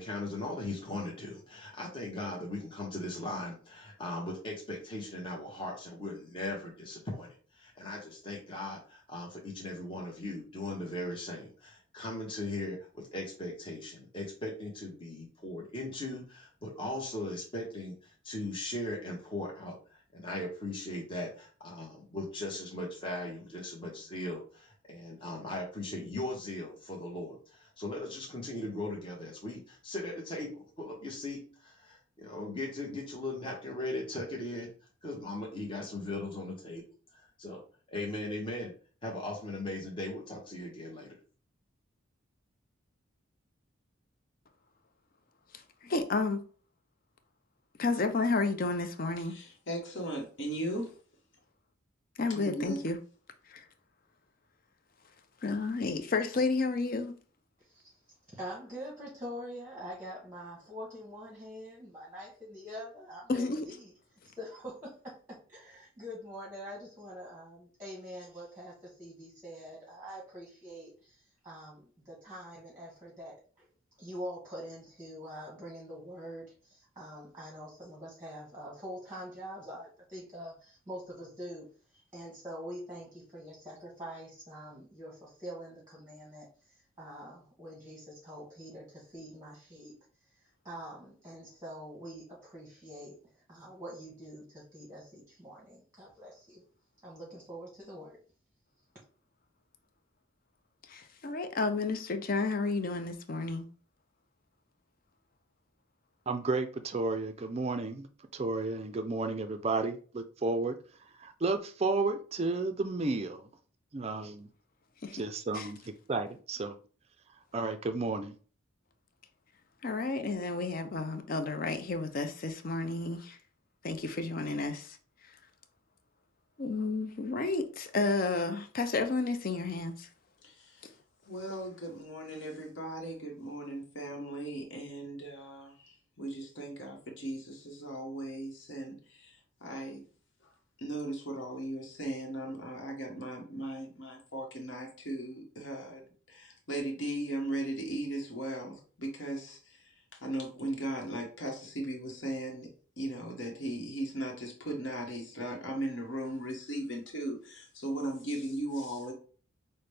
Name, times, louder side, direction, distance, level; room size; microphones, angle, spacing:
voice 1, 0.0-34.7 35.0-36.8 37.1-37.6 37.9-38.7 39.0-41.2, left 1 dB, 25° left, 0.9 m, -39 dB
voice 2, 45.5-46.4 47.8-49.4 52.2-53.0 53.4-53.7 55.4-57.1 63.3-63.7 100.8-103.7 115.0-115.2 115.5-115.7 119.8-123.4 123.8-125.4 126.6-130.1 130.8-130.9, left 3 dB, 45° left, 0.5 m, -32 dB
voice 3, 49.3-50.9 52.3-52.8 131.3-139.3 139.6-140.0 140.8-146.0 146.3-149.6 150.2-152.7 153.0-159.1, right 1 dB, 60° left, 1.1 m, -37 dB
voice 4, 57.6-58.0 58.3-63.7 64.2-73.7 74.0-89.9 90.3-96.6 97.0-98.2, equal, 10° right, 1.0 m, -45 dB
voice 5, 106.3-108.1 108.3-110.8 111.2-113.5 113.9-114.5 115.1-116.8 117.5-118.3, right 3 dB, 30° right, 0.4 m, -32 dB
5.7 x 2.1 x 3.3 m
head